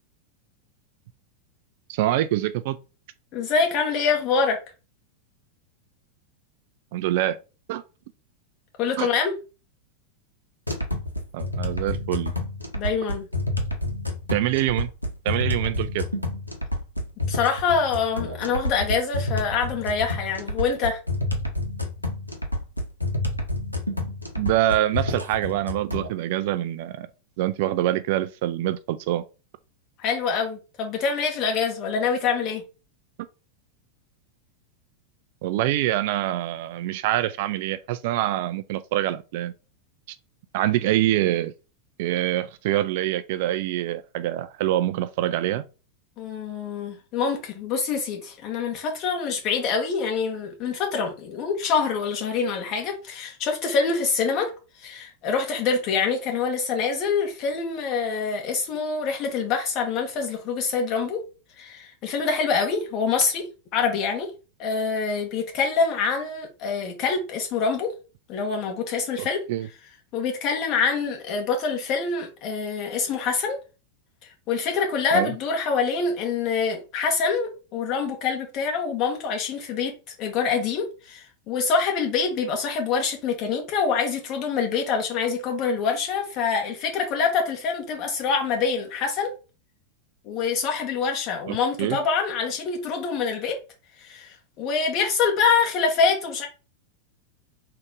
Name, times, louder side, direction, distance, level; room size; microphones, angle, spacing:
voice 1, 1.9-2.8 6.9-7.4 7.7-7.8 9.0-9.1 11.3-12.3 14.3-14.9 15.2-16.0 24.4-27.1 27.4-29.2 35.4-39.5 40.5-41.5 42.0-45.6 69.2-69.7 75.1-75.3 91.5-92.0, right 14 dB, 50° right, 0.3 m, -25 dB
voice 2, 3.3-4.6 8.8-9.3 12.7-13.3 17.3-21.0 30.0-32.6 46.2-54.5 54.8-61.2 61.6-63.4 63.7-64.3 64.6-67.9 68.3-69.4 70.1-73.6 74.5-79.9 80.2-89.3 90.2-93.6 94.0-96.5, left 5 dB, 40° left, 1.4 m, -25 dB
sound 1, 10.7-26.1, left 2 dB, 90° left, 0.8 m, -29 dB
3.8 x 2.5 x 4.6 m
figure-of-eight pair, 90°, 0 cm